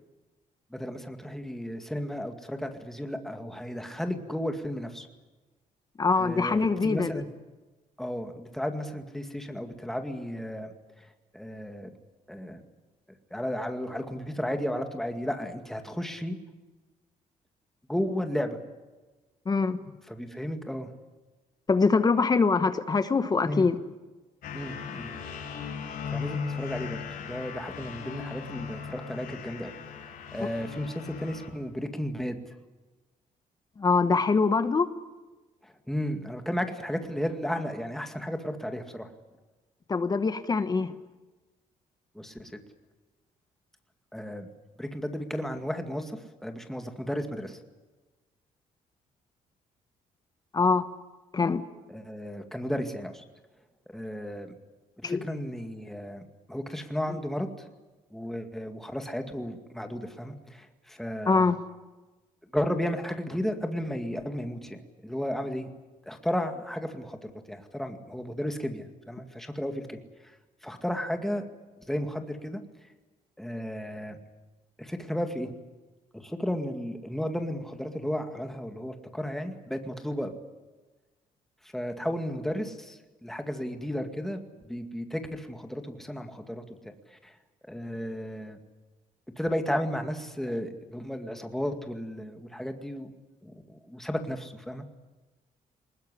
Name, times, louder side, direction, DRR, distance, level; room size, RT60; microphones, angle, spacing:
voice 1, 0.7-5.1 6.2-7.3 8.0-10.7 11.0-11.1 11.3-11.9 12.3-12.6 13.3-16.4 17.9-18.6 20.1-20.9 23.5-23.7 24.5-25.1 26.1-29.7 30.0-32.5 35.6-39.1 42.1-42.5 44.1-44.5 44.8-47.6 51.9-53.2 53.9-54.5 55.0-56.2 56.5-57.7 58.1-61.5 62.5-65.7 66.1-70.4 70.6-71.5 71.9-72.6 73.4-74.2 74.8-75.5 76.1-80.3 81.6-86.6 87.1-87.4 87.6-88.6 89.4-93.1 93.4-94.8, equal, ahead, 5 dB, 2.2 m, -34 dB
voice 2, 6.0-7.1 19.5-19.8 21.7-23.8 33.8-34.9 39.9-40.9 50.5-50.8 51.3-51.6 55.0-55.2 61.3-61.6, left 4 dB, 25° left, 10 dB, 1.1 m, -23 dB
sound 1, 24.4-31.5, left 6 dB, 75° left, 6.5 m, -37 dB
22.0 x 20.5 x 9.9 m, 1.2 s
cardioid pair, 120°, 15 cm